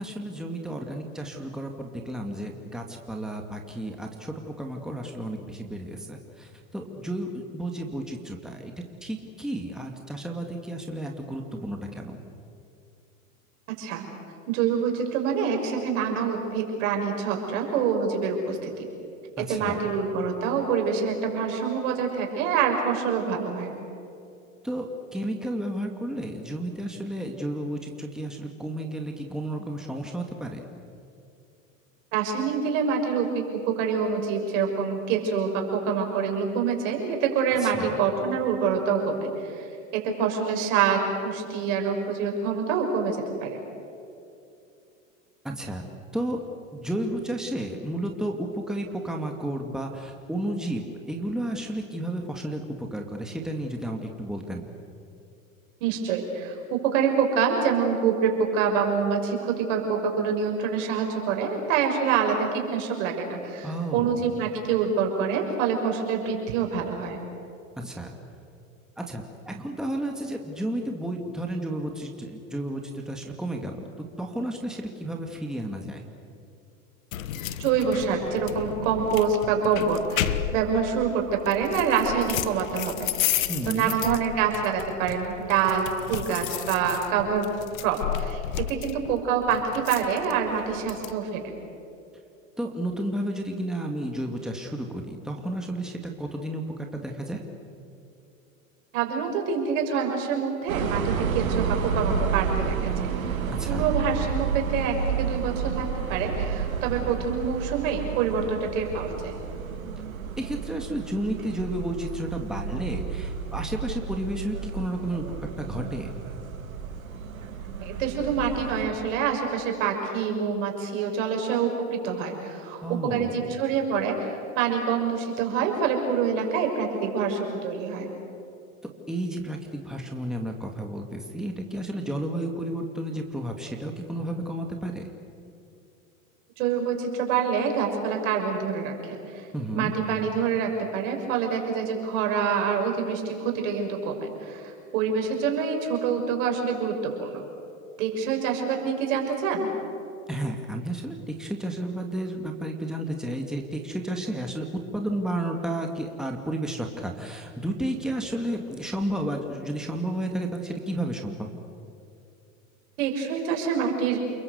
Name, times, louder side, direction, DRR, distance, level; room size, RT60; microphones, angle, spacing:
voice 1, 0.0-8.7 9.0-12.2 19.4-19.9 24.6-30.6 37.6-38.0 45.4-46.4 46.7-54.7 63.6-64.4 67.8-68.2 69.0-73.9 74.2-76.0 83.5-84.0 92.6-97.4 103.6-104.0 110.4-115.2 115.6-116.1 122.8-123.5 129.1-135.0 139.5-139.9 150.3-154.7 154.9-161.5, right 1 dB, ahead, 2 dB, 2.6 m, -32 dB
voice 2, 14.5-18.9 19.4-23.7 32.1-39.6 39.9-43.6 55.8-67.2 77.6-83.1 83.6-87.5 87.8-88.4 88.7-91.5 98.9-103.1 103.7-109.4 117.8-128.1 136.6-139.4 139.7-147.4 148.0-149.7 163.0-164.2, right 6 dB, 65° right, 3 dB, 6.2 m, -26 dB
Keys Door, 77.1-91.1, left 11 dB, 75° left, 1.4 m, -33 dB
sound 1, 100.7-118.8, right 6 dB, 90° right, 2.9 m, -31 dB
29.0 x 22.0 x 8.2 m, 2.6 s
hypercardioid pair, 100°, 41 cm